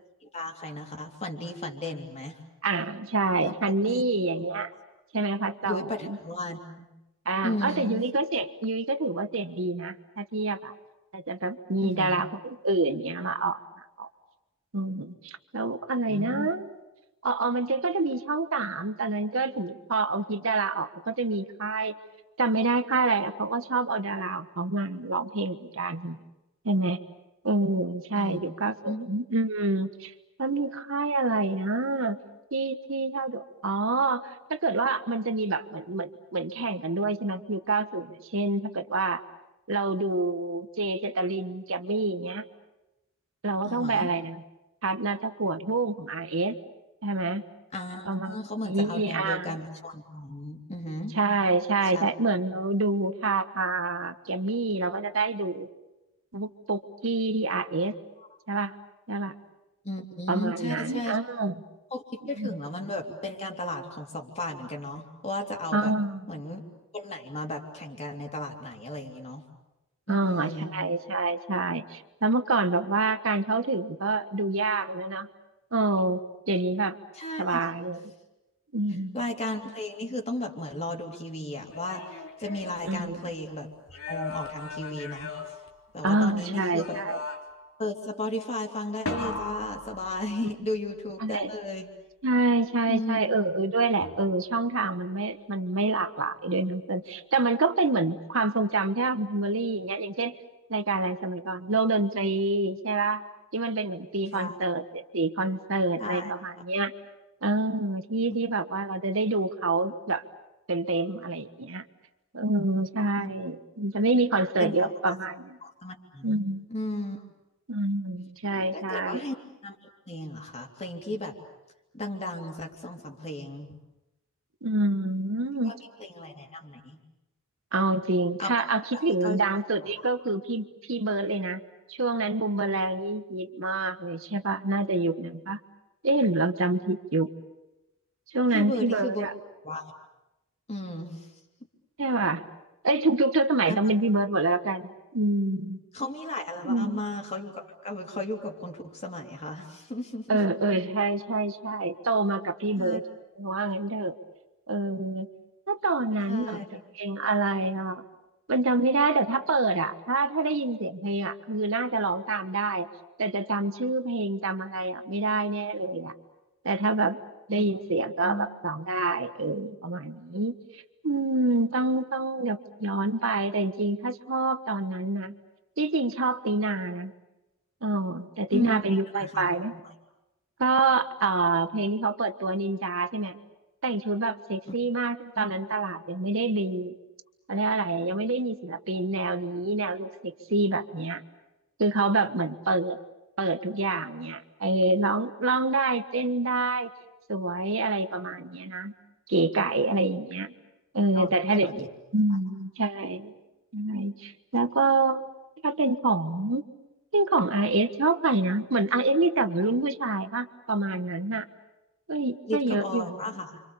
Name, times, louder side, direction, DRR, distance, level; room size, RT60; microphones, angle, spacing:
voice 1, 0.2-2.4 3.4-3.6 3.9-4.0 5.6-6.9 7.4-8.1 11.8-12.2 16.1-16.5 28.1-28.4 28.9-29.0 43.6-44.1 47.7-51.1 51.9-52.1 58.2-58.3 59.8-61.2 61.9-65.9 66.3-66.6 66.9-69.4 70.1-70.8 77.1-78.0 79.1-82.0 82.4-83.7 84.1-85.3 85.9-86.9 87.8-91.9 92.9-93.2 104.3-104.6 106.0-106.3 108.3-108.4 113.1-113.3 114.6-115.2 115.6-117.2 118.7-119.3 119.6-119.8 120.1-121.3 121.9-123.8 125.6-127.0 128.4-128.5 128.9-129.4 129.8-129.9 138.5-139.3 139.6-139.9 140.7-141.3 143.7-143.9 145.9-150.4 152.8-153.0 156.3-156.8 167.6-167.7 168.2-168.5 178.5-178.8 179.1-179.8 184.7-184.8 185.4-185.5 201.1-201.9 212.5-213.6, left 1 dB, 30° left, 3 dB, 3.3 m, -35 dB
voice 2, 2.6-4.7 5.1-6.2 7.2-10.7 11.1-13.6 14.0-14.1 14.7-16.7 17.2-21.9 22.4-26.2 26.6-27.0 27.4-30.1 30.4-32.2 32.5-34.2 34.5-38.1 38.3-39.2 39.7-42.4 43.4-44.4 44.8-46.6 47.0-47.4 48.1-48.4 48.6-49.5 51.1-55.7 56.3-57.9 58.5-58.7 59.1-59.3 60.3-61.6 62.4-62.5 65.7-66.3 70.1-75.3 75.7-76.9 77.4-78.1 78.7-79.2 82.9-83.2 86.0-87.2 91.2-91.5 92.2-100.3 100.7-103.2 103.5-106.9 107.4-110.2 110.7-111.8 112.3-115.6 116.2-116.6 117.7-119.2 124.6-125.7 127.7-131.6 131.9-135.6 136.0-137.3 138.3-139.3 142.0-142.5 142.8-145.8 146.6-147.0 150.3-153.0 153.4-154.1 154.7-155.3 155.7-156.6 157.0-158.0 158.5-162.9 163.2-166.1 166.6-167.2 167.5-170.5 171.0-175.3 175.8-177.1 177.8-179.7 180.6-183.4 183.8-187.0 187.5-191.2 191.8-193.0 193.4-196.9 197.3-198.9 199.3-200.5 200.9-201.9 202.1-203.3 203.7-205.2 205.6-206.6 207.1-211.4 212.1-213.1, right 3 dB, 75° right, 11 dB, 1.5 m, -27 dB
sound 1, 81.5-83.4 83.9-86.3 86.8-87.7 89.1-90.7 94.0-94.7, left 3 dB, 90° left, 3.6 m, -38 dB
30.0 x 26.0 x 7.1 m, 0.96 s
head